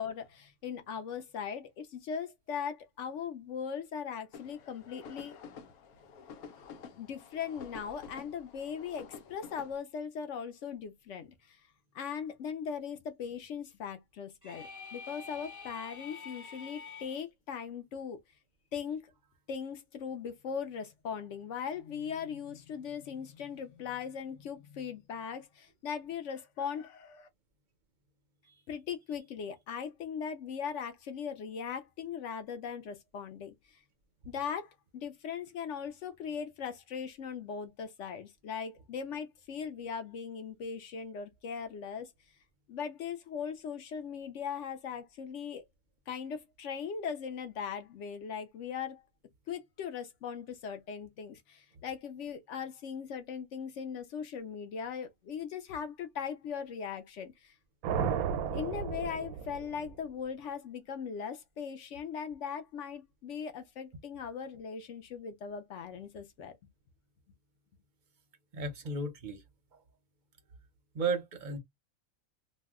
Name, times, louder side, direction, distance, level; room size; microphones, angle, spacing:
voice 1, 0.0-5.4 7.0-11.6 11.9-18.2 18.7-19.1 19.5-27.3 28.7-33.8 34.2-42.1 42.7-45.7 46.1-49.0 49.5-57.5 58.5-66.6, left 7 dB, 65° left, 0.8 m, -39 dB
train yokosuka, 4.3-9.8, left 6 dB, 90° left, 1.1 m, -50 dB
sound 1, 14.4-17.2, left 5 dB, 20° left, 0.5 m, -47 dB
sound 2, 57.8-60.1, right 7 dB, 85° right, 1.1 m, -33 dB
voice 2, 68.5-69.4 70.9-71.6, right 3 dB, 45° right, 0.6 m, -33 dB
2.6 x 2.2 x 3.4 m
omnidirectional pair, 1.5 m